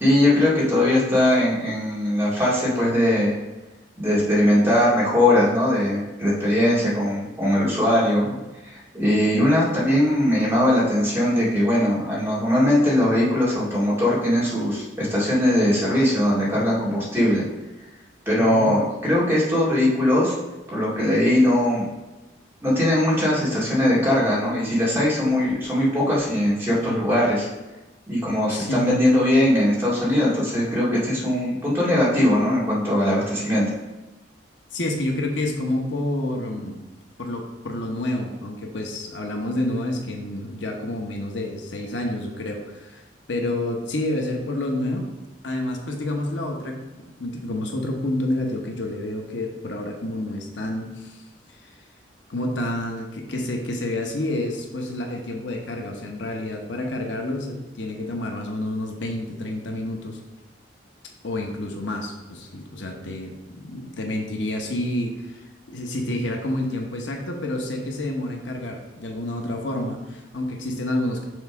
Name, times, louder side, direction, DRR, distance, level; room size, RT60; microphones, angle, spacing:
voice 1, 0.0-3.4 4.0-8.4 8.7-17.4 18.3-20.3 20.7-21.9 22.6-27.5 28.1-33.7, left 1 dB, 15° right, -7 dB, 2.2 m, -20 dB
voice 2, 18.4-18.7 28.5-29.0 34.7-36.8 37.2-43.0 43.3-45.1 45.4-51.2 51.6-51.7 52.3-60.2 61.2-65.4 65.7-71.3, left 1 dB, 90° left, 1 dB, 1.0 m, -29 dB
6.4 x 3.5 x 4.7 m, 1.1 s
head